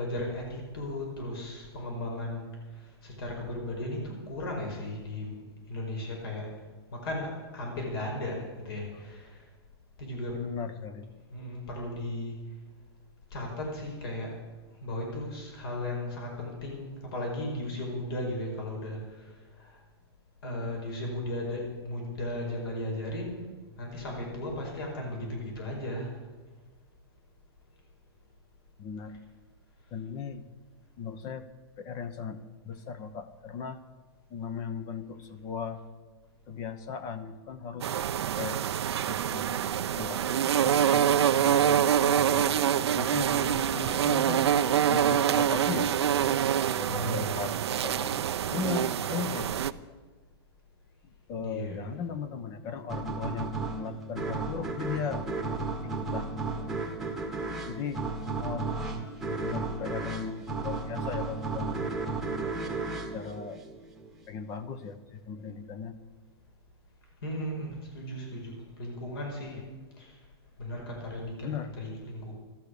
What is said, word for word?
Pelajaran attitude, terus pengembangan secara kepribadian itu kurang ya sih di Indonesia, kayak makan hampir gak ada gitu ya. Itu juga Benar sekali. hmm, perlu dicatat sih, kayak bahwa itu hal yang sangat penting, apalagi di usia muda gitu ya. Kalau udah eh, di usia muda muda aja nggak diajarin, nanti sampai tua pasti akan begitu-begitu aja. Benar. Dan ini menurut saya P R yang sangat besar loh Kak, karena yang namanya membentuk sebuah kebiasaan itu kan harus dari Iya. jangan kan teman-teman ya, kadang orang tuanya melakukan hal buruk tapi dia ikutan. Jadi um, dengan P R yang luar biasa ya kalau secara pengen bagus ya sistem pendidikannya. Hmm, setuju setuju. Lingkungan sih, benar kata Raditya Benar. tadi, lingkungan.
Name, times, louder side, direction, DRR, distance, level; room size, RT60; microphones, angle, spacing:
voice 1, 0.0-2.5 2.7-5.3 5.7-6.5 6.9-8.4 8.6-9.4 10.0-10.4 11.3-12.3 13.3-14.3 14.8-19.3 19.6-19.8 20.4-23.5 23.8-26.1 46.9-47.4 51.4-51.9 67.2-69.6 70.0-70.2 70.6-71.5 71.8-72.3, left 1 dB, 60° left, 0 dB, 5.3 m, -36 dB
voice 2, 10.3-11.1 28.8-29.2 29.9-30.5 31.0-31.5 31.8-33.8 34.3-35.8 36.5-38.0 38.4-38.6 39.0-41.1 41.4-42.6 42.9-44.5 44.9-45.9 46.8-47.5 47.8-49.6 51.3-55.3 55.8-56.4 56.9-57.0 57.7-58.0 58.4-58.7 59.3-61.8 63.1-63.6 64.3-66.0 69.5-69.6 71.4-71.7, left 6 dB, 25° left, 12 dB, 0.9 m, -37 dB
sound 1, 37.8-49.7, right 9 dB, 90° right, 0.7 m, -26 dB
sound 2, 52.9-64.2, right 3 dB, ahead, 1.4 m, -34 dB
14.0 x 13.0 x 6.7 m, 1.4 s
hypercardioid pair, 165°, 14 cm